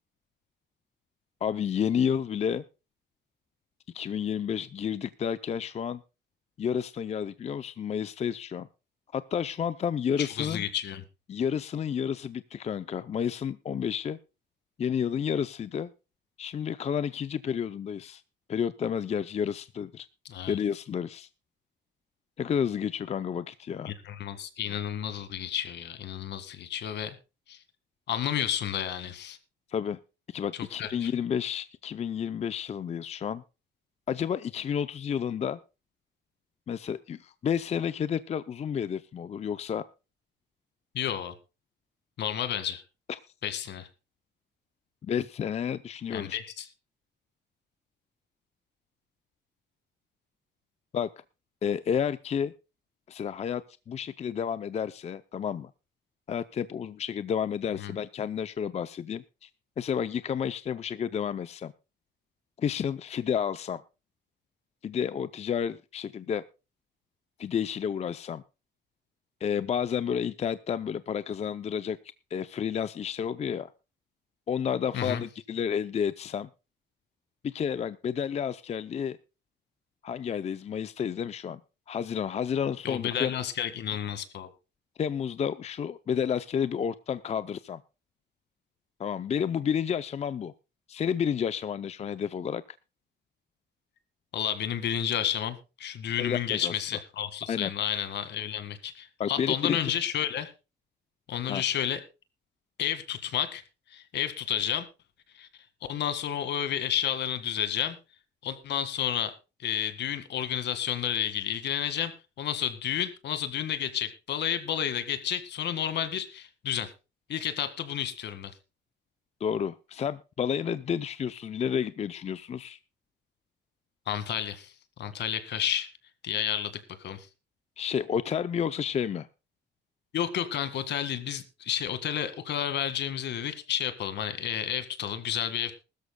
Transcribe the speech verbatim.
Abi yeni yıl bile iki bin yirmi beş girdik derken şu an yarısına geldik biliyor musun? Mayıs'tayız şu an. Hatta şu an tam Çok hızlı yarısının geçiyor. yarısının yarısı bitti kanka. Mayıs'ın on beşi yeni yılın yarısıydı. Şimdi kalan ikinci periyodundayız. Periyot demez gerçi yarısındadır. Yarı Evet. yarısındayız. Ne kadar hızlı geçiyor kanka vakit ya. İnanılmaz, inanılmaz hızlı geçiyor ya. İnanılmaz hızlı geçiyor ve anlamıyorsun da yani. Tabii. İki, bak Çok garip. iki bin yirmi beş iki bin yirmi beş yılındayız şu an. Acaba iki bin otuz yılında mesela beş senelik hedef biraz uzun bir hedef mi olur? Yoksa Yo, normal bence. Beş sene. beş sene Yani düşünüyoruz. beş. Bak e, eğer ki mesela hayat bu şekilde devam ederse tamam mı? Hayat tempomuz bu şekilde devam Hı ederse hı. ben kendimden şöyle bahsedeyim. Mesela bak yıkama işine bu şekilde devam etsem. Kışın fide alsam. Bir de o ticari bir şekilde fide işiyle uğraşsam. E, bazen böyle internetten böyle para kazandıracak e, freelance işler oluyor ya. Onlardan Hı falan da hı. gelirler elde etsem. Bir kere bak bedelli askerliği hangi aydayız? Mayıs'tayız değil mi şu an? Haziran. Haziran'ın O sonunda bedelli Tem- askerlik inanılmaz pahalı. Temmuz'da şu bedelli askerliği bir ortadan kaldırsam. Tamam. Benim bu birinci aşamam bu. Senin birinci aşaman ne şu an hedef olarak? Valla benim birinci aşamam şu düğünümün Evlenmek geçmesi aslında. Ağustos Aynen. ayında aynen ha, evlenmek. Bak Hatta benim ondan birinci... önce şöyle, ondan önce Ha, şöyle ev tutmak, ev tutacağım. Ondan sonra o evi eşyalarını düzeceğim. Ondan sonra e, düğün organizasyonları ile ilgili ilgileneceğim. Ondan sonra düğün, ondan sonra düğün de geçecek. Balayı, balayı da geçecek. Sonra normal bir düzen. İlk etapta bunu istiyorum ben. doğru. Sen balayına ne düşünüyorsunuz? Nereye gitmeyi düşünüyorsunuz? Antalya. Antalya Kaş diye ayarladık bakalım. Şey otel mi yoksa şey mi? Yok yok kanka otel değil. Biz şey otele o kadar vereceğimize dedik şey yapalım hani e, ev tutalım güzel bir ev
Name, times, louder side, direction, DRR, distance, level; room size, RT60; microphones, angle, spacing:
voice 1, 1.4-2.6 3.9-6.0 6.6-8.7 9.1-10.6 11.3-14.2 14.8-15.9 16.4-18.2 18.5-20.1 20.5-21.3 22.4-23.9 29.7-30.0 30.3-33.4 34.1-35.6 36.7-39.8 45.0-46.4 50.9-51.1 51.6-52.5 53.1-55.7 56.3-59.5 59.8-61.7 62.6-63.8 64.8-66.4 67.4-68.4 69.4-72.0 72.3-73.7 74.5-76.5 77.4-79.2 80.0-81.6 81.9-83.3 85.0-87.8 89.0-90.5 90.9-92.6 96.2-96.7 97.5-97.7 99.2-99.8 101.4-101.6 119.4-122.8 127.8-129.3, left 8 dB, 35° left, 14 dB, 0.5 m, -30 dB
voice 2, 10.2-11.0 20.3-20.6 23.9-27.2 27.5-27.6 28.1-29.4 30.5-31.1 40.9-41.3 42.2-42.8 43.4-43.9 46.1-46.7 57.8-57.9 74.9-75.2 82.8-84.5 94.3-100.5 101.3-102.0 102.8-103.6 103.9-104.9 105.3-105.5 105.9-108.0 108.4-109.3 109.6-116.9 117.3-118.5 124.1-124.7 125.0-125.9 126.2-126.7 127.0-127.3 130.1-135.8, left 10 dB, 70° left, 11 dB, 1.9 m, -31 dB
21.0 x 13.0 x 2.2 m, 0.29 s
cardioid pair, 150°, 19 cm